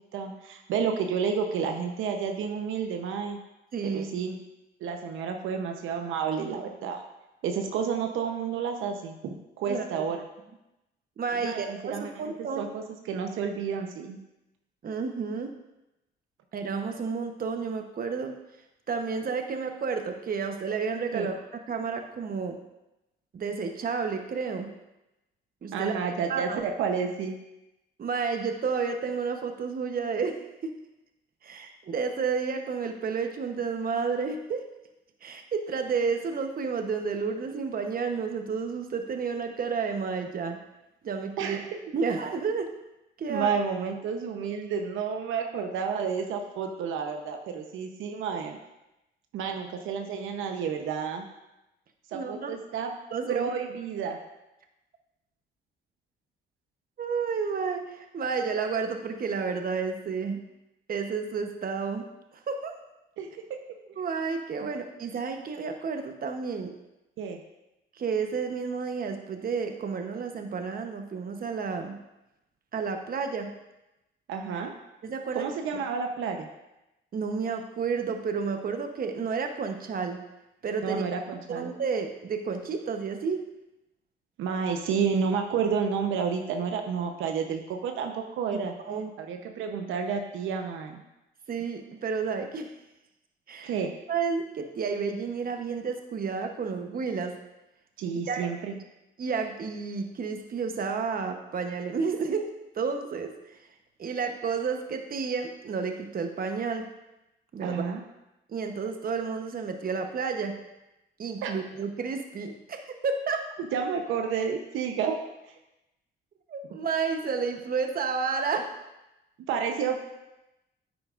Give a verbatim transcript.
Ta ve lo que yo le digo, que la gente de allá es bien humilde, mae, pero Sí. sí, la señora fue demasiado amable, la verdad. Esas cosas no todo el mundo las hace, cuesta Claro. ahora. Mae, y Mae, éramos un sinceramente son montón. cosas que no se olvidan, sí. Ujú. Éramos un montón, yo me acuerdo. También, ¿sabe qué me acuerdo? Que a usted le habían regalado ¿Qué? una cámara como desechable, creo. Y usted la Ajá, ya, ya sé cuál es, sí. Mae, yo todavía tengo una foto suya de, de ese día con el pelo hecho un desmadre. Y tras de eso nos fuimos de donde Lourdes sin bañarnos. Entonces usted tenía una cara de mae, ya, ya me quiero bañar. ¿Qué hago? Mae, momentos humildes, no me acordaba de esa foto, la verdad, pero sí, sí, mae. Mae, nunca se la enseña a nadie, ¿verdad? Esa No, foto está lo subí. prohibida. Ay, mae. Mae, yo la guardo porque la verdad ese, ese es su estado. Ay, qué bueno. ¿Y saben qué me acuerdo también? ¿Qué? Que ese mismo día, después de comernos las empanadas, nos fuimos a la, a la playa. Ajá. ¿Sí se acuerda ¿Cómo se que llamaba la playa? no me acuerdo, pero me acuerdo que no era Conchal, pero No, tenía no era un montón Conchal. de, de conchitas y así? Mae, sí, no me acuerdo el nombre ahorita, no era, no, Playas del Coco tampoco era. No. Habría que preguntarle a tía, mae. Sí, pero ¿sabe qué? ¿Qué? Ay, que tía Ibellín era bien descuidada con los huilas. Sí, siempre. Y, a- y Crispy usaba pañal en ese entonces. Y la cosa es que tía no le quitó el pañal, ¿verdad? Ajá. Y entonces todo el mundo se metió a la playa, incluido Crispy. Ya me acordé, siga. Mae, se le infló esa vara. Pareció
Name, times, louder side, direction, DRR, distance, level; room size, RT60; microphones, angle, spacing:
voice 1, 0.0-3.4 3.9-4.4 4.8-7.0 7.4-10.2 11.3-14.2 21.1-21.3 25.7-27.3 41.4-41.8 43.3-48.6 49.3-51.2 52.1-52.9 53.3-54.2 63.2-63.6 64.6-64.7 67.2-67.4 74.3-74.7 75.3-76.5 80.8-81.7 84.4-88.7 89.2-91.0 93.6-93.9 98.0-98.8 107.6-108.0 111.4-111.6 113.6-115.2 119.5-120.0, right 6 dB, 85° right, 4 dB, 0.9 m, -30 dB
voice 2, 3.7-4.1 9.7-10.1 11.2-12.8 14.8-15.5 16.5-18.3 18.9-21.4 21.7-22.6 23.3-24.7 25.6-26.0 26.3-26.6 28.0-30.7 31.4-34.6 35.2-40.6 41.0-41.6 41.9-42.7 43.2-43.5 52.1-52.5 53.1-53.5 57.0-60.4 60.9-62.1 62.5-62.7 64.0-66.7 68.0-72.0 72.7-73.5 75.0-75.5 75.7-75.8 77.1-80.2 80.6-81.0 81.5-83.4 88.9-89.1 91.5-92.7 93.5-93.7 94.1-97.4 98.3-98.5 99.2-102.5 102.7-103.3 104.0-106.9 107.5-107.8 108.5-110.6 111.2-113.4 116.5-118.7, right 5 dB, 45° right, 5 dB, 1.0 m, -31 dB
10.0 x 8.5 x 2.5 m, 0.94 s
cardioid pair, 90°, 20 cm